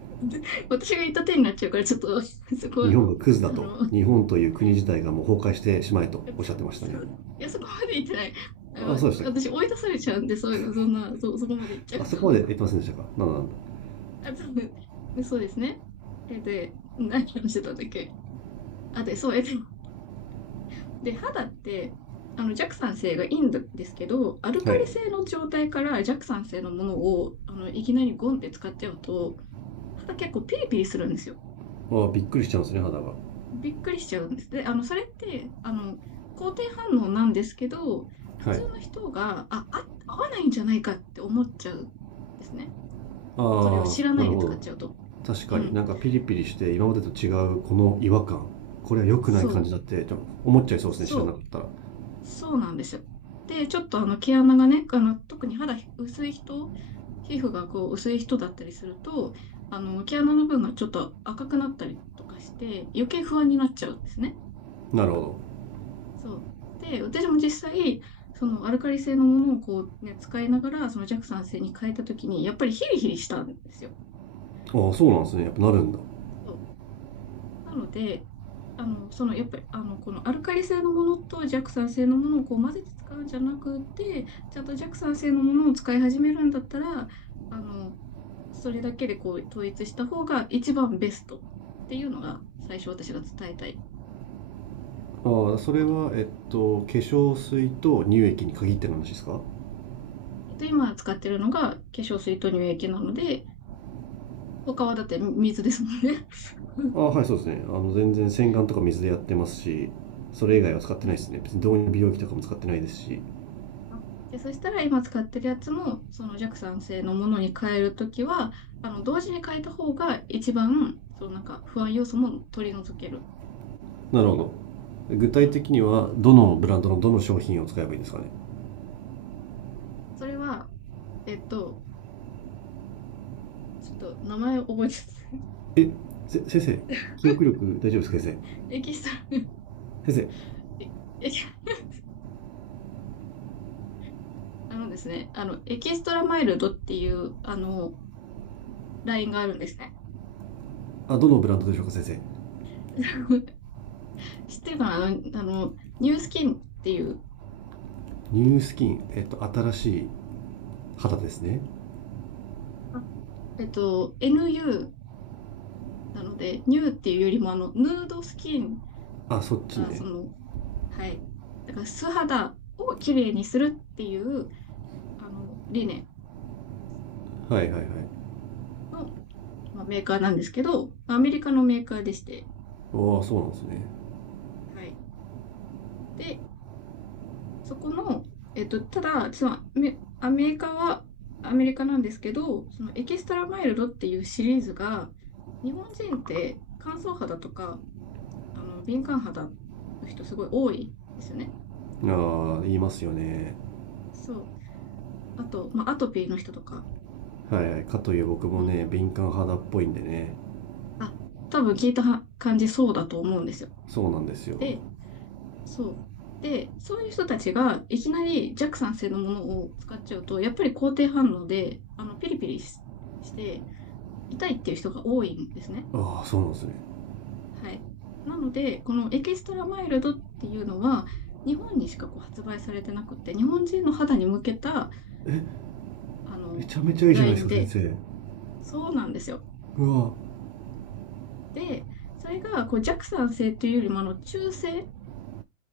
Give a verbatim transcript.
私が言った手になっちゃうからちょっとそこは日本がクズだと、日本という国自体がもう崩壊してしまえとおっしゃってましたね。いやそこまで言ってない。ああそうでした。私追い出されちゃうんで、そういうそんな そ, そこまで言っちゃう。あそこまで言ってませんでしたか。なんだなんだ。あ多分そうですね。えで何話してたんだっけ。あでそうえでで肌ってあの弱酸性がいいんですけど、アルカリ性の状態から弱酸性のものを、はい、あのいきなりゴンって使っちゃうと肌結構ピリピリするんですよ。ああびっくりしちゃうんですね、肌が。びっくりしちゃうんです。であのそれってあの肯定反応なんですけど、普通の人が、はい、ああ合わないんじゃないかって思っちゃうんですね。あそれを知らないで使っちゃうと。確かに、うん、なんかピリピリして今までと違うこの違和感、これは良くない感じだって思っちゃいそうですね、知らなかったら。そうなんですよ。でちょっとあの毛穴がね、あの特に肌薄い人、皮膚がこう薄い人だったりすると、あの毛穴の部分がちょっと赤くなったりとかして余計不安になっちゃうんですね。なるほど。そうで私も実際そのアルカリ性のものをこう、ね、使いながらその弱酸性に変えた時にやっぱりヒリヒリしたんですよ。ああそうなんですね。やっぱなるんだ。そうなのであのそのやっぱりあのこのアルカリ性のものと弱酸性のものをこう混ぜて使うんじゃなくて、ちゃんと弱酸性のものを使い始めるんだったらあのそれだけでこう統一した方が一番ベストっていうのが最初私が伝えたい。ああそれはえっと化粧水と乳液に限っての話ですか。えっと今使ってるのが化粧水と乳液なので、他はだって水ですもんね。ああはいそうですね。あの全然洗顔とか水でやってますし、それ以外は使ってないですね。別に導入美容液とかも使ってないですし。でそしたら今使ってるやつもその弱酸性のものに変えるときはあの同時に変えた方が一番そのなんか不安要素も取り除ける。なるほど。具体的にはどのブランドのどの商品を使えばいいですかね。それはえっとちょっと名前覚えてえせ先生記憶力大丈夫ですか先生。エキストラ先生ええあのですねあのエキストラマイルドっていうあのラインがあるんですね。あどのブランドでしょうか先生。知ってるかな、あの、あのニュースキンっていう。ニュースキン、えっと新しい肌ですね。あえっと エヌユー なのでニューっていうよりもあのヌードスキン。あそっちね。そのはいだから素肌をきれいにするっていうあの理念。はいはいはい。の、まあ、メーカーなんですけど、アメリカのメーカーでして。ああそうなんですね。でそこの、えっと、ただそのアメリカはアメリカなんですけど、そのエキストラマイルドっていうシリーズが日本人って乾燥肌とかあの敏感肌の人すごい多いですよね。ああ言いますよね。そうあと、まあ、アトピーの人とか。はいはいかという僕もね敏感肌っぽいんでね。あ多分聞いた感じそうだと思うんですよ。そうなんですよ。でそうでそういう人たちがいきなり弱酸性のものを使っちゃうとやっぱり肯定反応であのピリピリ し, して痛いっていう人が多いんですね。ああそうなんですね。はいなのでこのエキストラマイルドっていうのは日本にしかこう発売されてなくて、日本人の肌に向けたえあのめちゃめちゃいいじゃないですか先生。そうなんですよ。うわでそれがこう弱酸性というよりもあの中性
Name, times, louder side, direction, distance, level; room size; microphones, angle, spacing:
voice 1, 0.2-2.9 3.5-3.9 6.3-6.6 6.9-7.1 7.4-8.5 8.7-12.1 14.2-14.7 15.2-15.8 16.3-16.7 17.0-18.0 18.9-19.6 20.7-21.9 22.4-29.3 30.2-31.3 33.5-36.0 36.4-38.0 38.6-39.8 40.1-41.9 42.5-42.7 43.6-44.4 44.7-44.8 45.5-45.8 49.4-49.6 51.1-51.3 52.3-53.0 53.5-55.2 55.4-56.7 57.3-59.5 59.7-61.9 62.3-64.3 66.2-66.4 66.8-68.1 68.4-73.5 76.4-76.6 77.7-78.2 78.8-82.8 83.1-87.2 87.5-87.9 88.6-91.4 91.9-92.4 92.7-93.7 100.6-103.4 104.7-106.9 111.0-111.2 114.3-120.9 121.2-123.2 125.4-125.5 130.2-130.6 131.3-131.7 134.0-135.0 136.9-137.3 138.7-139.4 141.2-141.8 144.7-147.9 149.0-149.9 152.9-153.4 154.2-154.4 154.6-155.7 156.0-156.5 156.8-157.2 162.9-163.0 163.6-164.9 166.1-168.8 169.8-170.3 170.9-171.2 171.7-172.5 172.8-173.7 174.0-174.4 175.2-176.0 178.9-179.1 179.7-182.4 184.7-184.9 186.2-186.3 187.8-188.2 188.6-189.9 190.2-191.0 191.4-195.1 195.6-196.5 196.8-197.8 198.6-199.5 200.0-200.9 201.2-201.5 204.3-204.5 205.4-206.8 208.6-208.7 211.0-211.1 211.5-213.7 214.6-214.8 215.7-215.9 216.4-222.7 223.4-223.6 224.4-225.8 227.6-227.8 228.3-230.1 230.4-231.2 231.4-235.0 236.3-236.6 237.1-237.7 238.7-239.4 241.5-241.8 242.2-244.8, left 5 dB, 30° left, 1.9 m, -27 dB
voice 2, 2.8-3.7 3.9-6.7 8.8-9.2 12.1-12.9 13.2-13.5 24.7-24.9 31.9-33.0 38.5-38.6 43.4-44.6 45.3-48.4 48.9-50.2 50.4-51.6 64.9-65.3 74.7-75.9 95.2-96.2 96.5-99.4 106.9-109.9 110.4-111.2 111.5-112.2 112.6-112.9 124.1-124.5 125.1-128.0 135.8-135.9 136.3-136.8 137.2-138.4 140.1-140.3 151.1-152.0 158.3-159.0 159.5-160.0 161.0-161.6 169.3-170.0 177.5-178.0 182.9-183.5 202.0-203.5 207.5-210.3 214.0-214.5 225.9-226.6 235.3-235.5 236.8-238.0 239.8-240.1, right 12 dB, 30° right, 0.5 m, -23 dB
6.5 x 3.9 x 5.3 m
hypercardioid pair, 130°, 44 cm